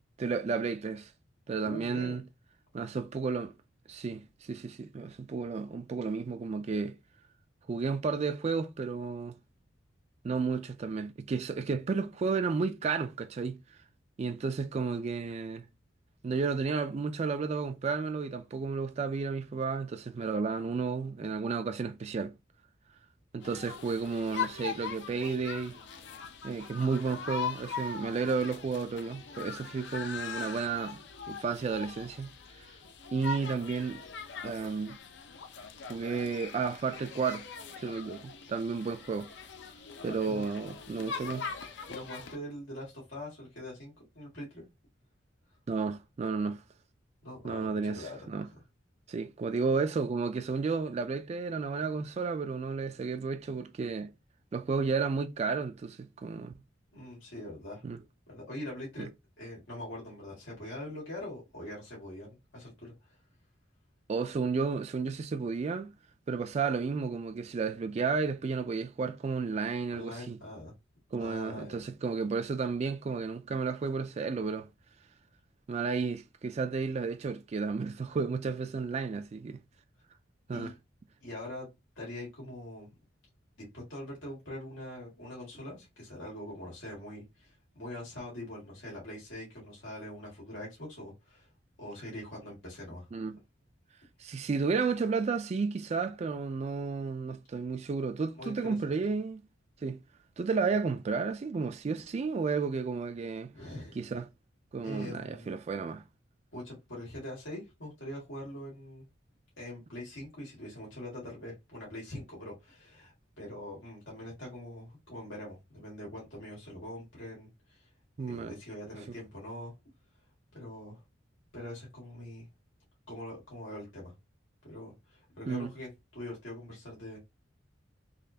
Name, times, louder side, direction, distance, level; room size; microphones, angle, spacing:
voice 1, 0.2-1.1 1.5-2.2 2.7-3.5 3.9-6.9 7.7-9.3 10.2-13.6 14.2-15.6 16.2-22.3 23.3-25.8 26.4-31.0 31.3-32.3 32.6-32.7 33.1-34.0 34.4-35.0 35.9-37.4 37.8-39.3 40.0-41.5 45.7-46.6 47.4-48.5 49.1-54.1 54.5-56.5 57.8-58.0 59.0-59.1 64.1-65.9 66.3-70.4 71.1-74.7 75.7-79.6 80.5-80.7 93.1-93.4 94.2-99.4 99.8-100.0 100.4-103.5 104.0-104.3 104.7-106.0 118.2-118.5 125.5-125.7, right 4 dB, 35° right, 0.3 m, -32 dB
voice 2, 1.6-2.2 40.3-40.4 41.9-44.6 47.2-48.3 56.9-57.8 58.3-59.1 59.4-63.2 69.9-70.7 71.2-71.8 80.5-80.7 81.2-81.7 82.0-82.9 83.6-91.5 91.8-93.1 98.3-98.8 103.5-104.0 104.8-105.5 106.5-109.0 109.6-117.9 118.3-119.7 120.5-121.0 121.5-122.5 123.1-124.1 124.6-127.2, left 1 dB, 90° left, 1.9 m, -43 dB
sound 1, 23.4-42.4, left 5 dB, 65° left, 0.6 m, -41 dB
3.9 x 3.0 x 2.7 m
head